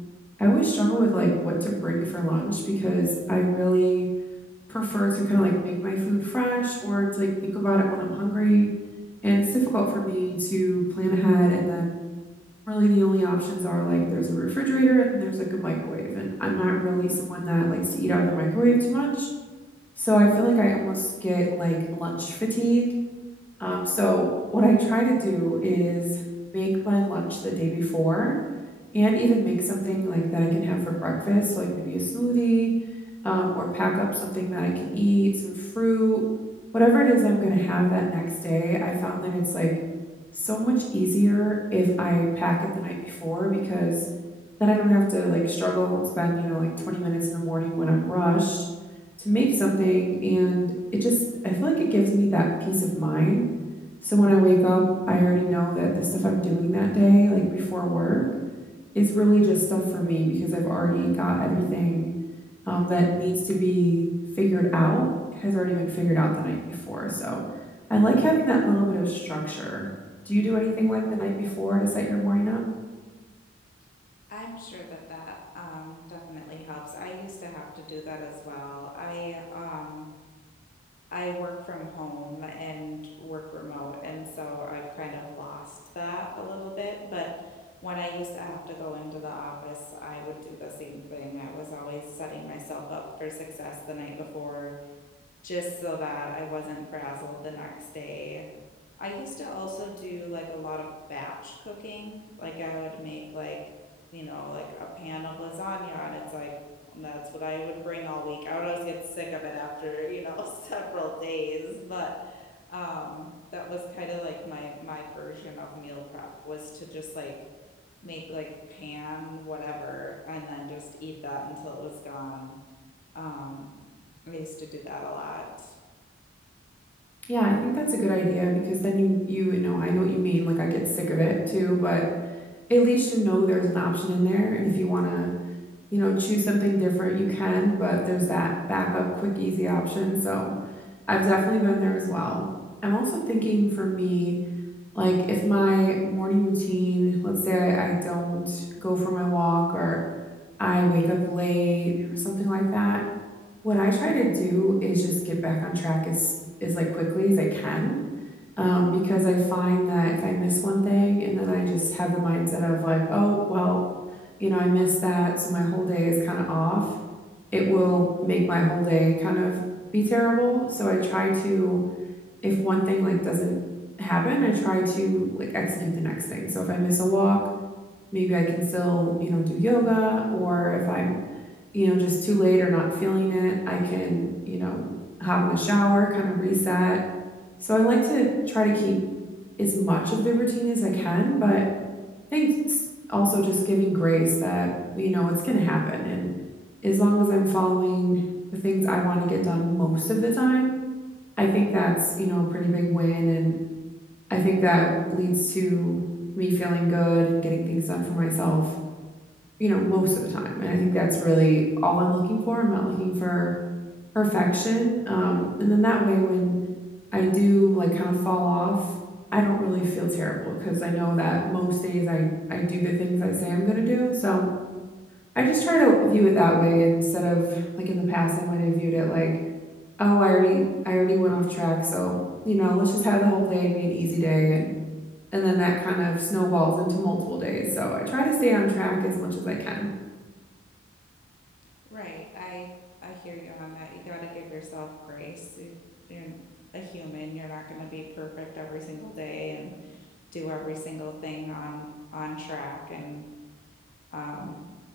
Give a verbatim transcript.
I always struggle with like what to bring for lunch because I really prefer to kind of like make my food fresh or to like think about it when I'm hungry. And it's difficult for me to plan ahead, and then really the only options are like there's a refrigerator and there's like a microwave, and I'm not really someone that likes to eat out of the microwave too much. So I feel like I almost get like lunch fatigue. Um, so what I try to do is make my lunch the day before and even make something like that I can have for breakfast, like maybe a smoothie, um, or pack up something that I can eat, some fruit, whatever it is I'm gonna have that next day. I found that it's like so much easier if I pack it the night before, because then I don't have to like struggle and spend, you know, like twenty minutes in the morning when I'm rushed to make something. And it just, I feel like it gives me that peace of mind. So when I wake up, I already know that the stuff I'm doing that day, like before work, is really just stuff for me because I've already got everything um, that needs to be figured out has already been figured out the night before. So I like having that little bit of structure. Do you do anything like the night before to set your morning up? I'm sure that that um, definitely helps. I used to have to do that as well. I um, I work from home and work remote, and so I've kind of lost that a little bit. But when I used to have to go into the office, I would do the same thing. I was always setting myself up for success the night before, just so that I wasn't frazzled the next day. I used to also do like a lot of batch cooking. Like I would make like, you know, like a pan of lasagna, and it's like, that's what I would bring all week. I would always get sick of it after, you know, several days, but um, that was kind of like my, my version of meal prep, was to just like make like pan whatever and then just eat that until it was gone. Um, I used to do that a lot. Yeah, I think that's a good idea, because then you, you know, I know what you mean, like I get sick of it too, but at least you know there's an option in there, and if you want to, you know, choose something different, you can, but there's that backup, quick, easy option. So I've definitely been there as well. I'm also thinking for me, like if my morning routine, let's say I, I don't go for my walk or I wake up late or something like that, what I try to do is just get back on track as, as like quickly as I can. Um, because I find that if I miss one thing and then I just have the mindset of like, oh, well, you know, I missed that, so my whole day is kind of off, it will make my whole day kind of be terrible. So I try to, if one thing like doesn't happen, I try to like execute the next thing. So if I miss a walk, maybe I can still, you know, do yoga, or if I'm, you know, just too late or not feeling it, I can, you know, hop in the shower, kind of reset. So I like to try to keep as much of the routine as I can, but I think it's also just giving grace that, you know, it's gonna happen. And as long as I'm following the things I want to get done most of the time, I think that's, you know, a pretty big win. And I think that leads to me feeling good and getting things done for myself, you know, most of the time. And I think that's really all I'm looking for. I'm not looking for perfection. Um, and then that way, when I do like kind of fall off, I don't really feel terrible, because I know that most days I, I do the things I say I'm gonna do. So I just try to view it that way, instead of like in the past I might have viewed it like, oh, I already I already went off track, so, you know, let's just have the whole day be an easy day, and, and then that kind of snowballs into multiple days. So I try to stay on track as much as I can. Right, I, I hear you on that. You gotta give yourself grace. You're a human, you're not gonna be perfect every single day and do every single thing on, on track, and um,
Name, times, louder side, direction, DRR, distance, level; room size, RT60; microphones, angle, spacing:
voice 1, 0.4-4.1 4.7-8.7 9.2-12.0 12.7-19.3 20.0-22.8 23.6-26.2 26.5-28.4 28.9-32.7 33.2-36.2 36.7-39.7 40.3-44.0 44.6-48.6 49.2-51.2 51.4-53.5 54.0-58.3 58.9-62.1 62.7-64.1 64.4-67.4 67.9-69.9 70.3-72.6 127.3-132.0 132.7-135.3 135.9-140.5 141.1-142.5 142.8-144.3 144.9-150.0 150.6-153.0 153.6-156.3 156.6-158.0 158.6-163.8 164.4-166.9 167.5-169.6 169.9-171.8 172.4-173.6 174.0-177.4 178.1-181.2 181.7-184.9 185.2-187.0 187.6-189.0 189.6-191.6 192.3-192.8 193.1-196.3 196.8-198.2 198.6-200.8 201.4-203.6 204.3-206.0 206.4-208.7 209.6-213.5 214.1-216.6 217.1-218.9 219.3-224.5 225.3-229.3 230.0-232.2 232.4-234.7 235.3-239.9, right 1 dB, 10° left, -2 dB, 2.5 m, -23 dB
voice 2, 74.3-80.1 81.1-94.7 95.4-98.5 99.0-103.6 104.1-106.5 106.9-117.3 118.0-122.6 123.1-123.7 124.3-125.7 241.9-242.7 243.0-245.7 246.1-246.4 246.7-253.2 254.1-254.6, left 1 dB, 50° left, 1 dB, 1.2 m, -37 dB
12.0 x 7.4 x 5.9 m, 1.3 s
head